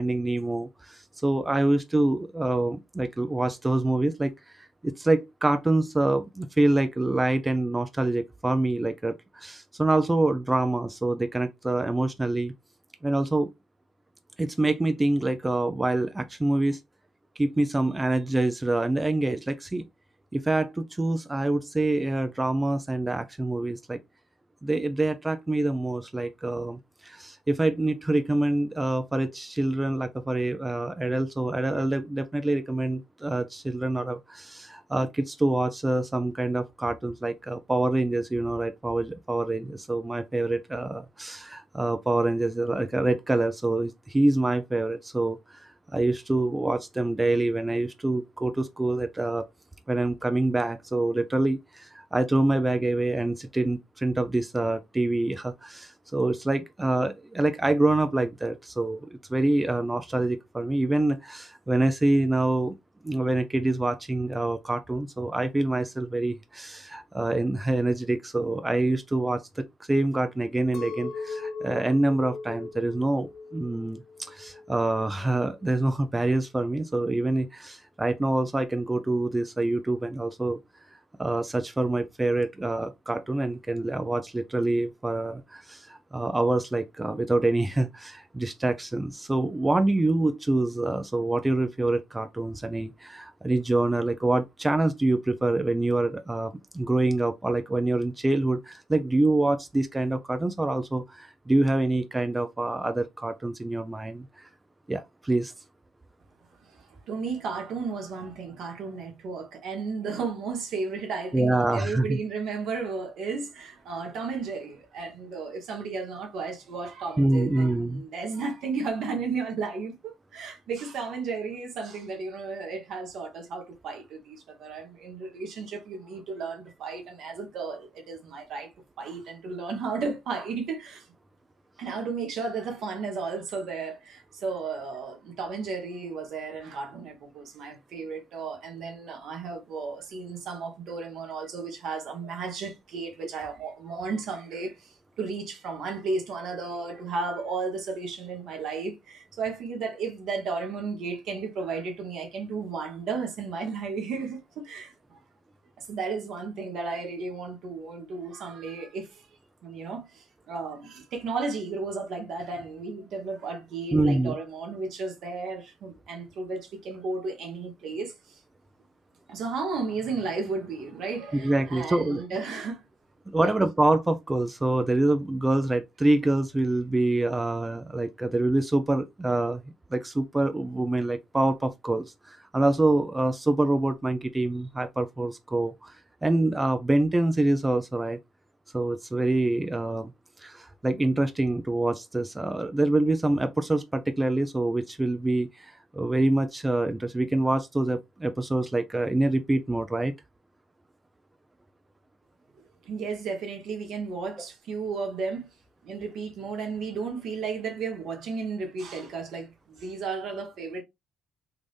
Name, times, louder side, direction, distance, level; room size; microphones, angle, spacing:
voice 1, 0.0-4.3 4.8-12.5 13.0-13.5 14.4-16.8 17.4-19.8 20.3-24.0 24.6-49.5 49.9-62.7 63.0-80.6 81.2-104.5 104.9-105.5 111.3-112.2 117.2-118.0 163.9-164.3 171.3-172.2 173.3-179.6 179.9-186.0 186.2-188.2 188.7-190.1 190.4-200.1, right 2 dB, 20° right, 0.5 m, -26 dB
Chink clink, 70.7-75.0 75.5-76.1, left 4 dB, 65° left, 0.5 m, -39 dB
voice 2, 106.7-128.7 129.0-131.1 131.8-155.2 155.8-159.2 159.6-168.4 169.3-172.8 173.4-173.5 202.8-205.5 205.8-210.8, right 4 dB, 70° right, 1.1 m, -34 dB
3.6 x 2.5 x 3.3 m
supercardioid pair, 60°, 0 cm